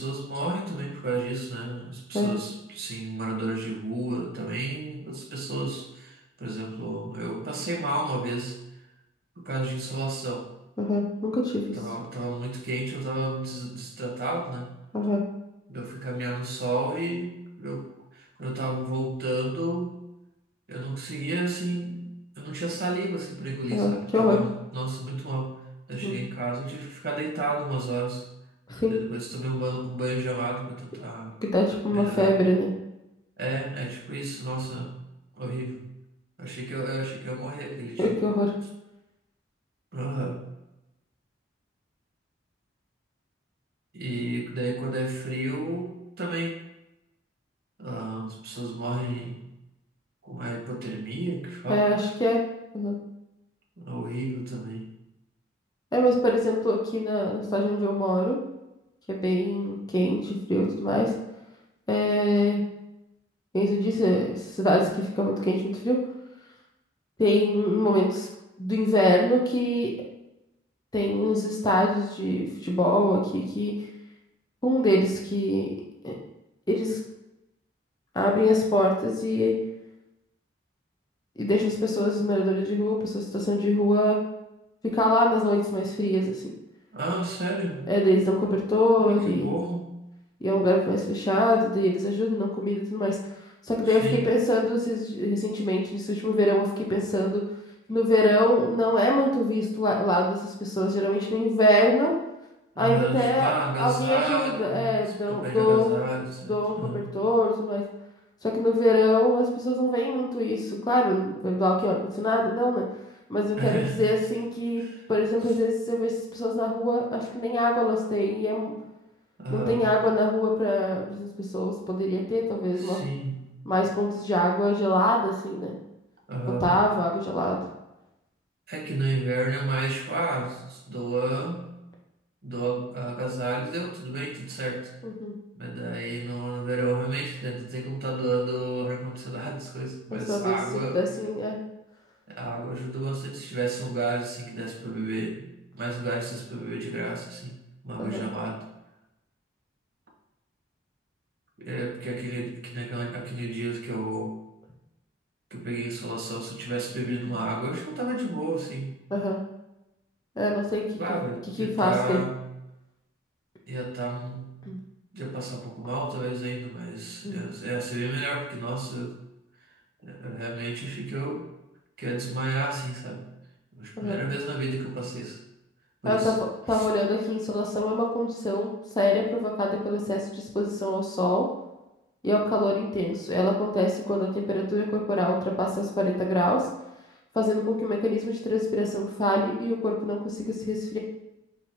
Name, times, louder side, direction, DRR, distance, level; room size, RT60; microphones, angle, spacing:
voice 1, 0.0-8.6 9.4-10.5 11.7-14.8 15.7-20.0 20.7-22.1 22.4-25.6 25.9-28.3 28.9-31.3 31.9-32.4 33.4-35.0 35.4-35.9 36.4-38.2 39.9-40.4 43.9-46.6 47.8-49.5 50.2-52.0 53.8-54.9 86.9-87.9 89.0-90.0 93.9-94.3 102.7-107.1 113.5-114.1 114.8-115.0 119.4-119.9 122.7-123.6 126.3-126.8 128.7-131.7 132.4-134.9 135.6-141.0 142.3-147.6 147.8-148.6 151.6-154.3 155.5-158.9 161.0-162.5 163.7-164.6 165.1-169.1 170.0-171.5 172.0-173.2 173.7-175.4 176.0-176.4 176.7-176.9, right 2 dB, 55° right, 1 dB, 0.8 m, -31 dB
voice 2, 10.8-11.8 14.9-15.2 23.7-24.4 25.9-26.2 28.7-29.0 31.4-32.7 38.0-38.5 51.7-52.4 52.7-53.0 55.9-58.4 59.1-61.1 61.9-62.6 63.5-66.0 67.2-68.3 68.6-69.9 70.9-73.8 74.6-75.7 76.0-76.2 76.7-77.0 78.1-79.6 81.4-84.2 84.8-86.4 87.9-89.5 90.4-93.2 93.7-97.4 97.9-102.1 102.8-103.5 103.8-105.9 106.5-107.8 108.4-112.9 113.3-118.7 119.5-123.0 123.7-125.7 126.6-127.6 135.0-135.3 140.1-140.6 140.9-141.6 148.0-148.2 157.3-157.4 159.1-159.4 160.4-160.9 161.6-162.2 164.7-164.8 167.2-167.4 174.0-174.2 176.1-176.4 176.7-181.5 182.2-186.6 187.3-191.0, left 1 dB, 20° left, 0 dB, 0.6 m, -24 dB
5.6 x 3.3 x 2.6 m, 0.92 s
head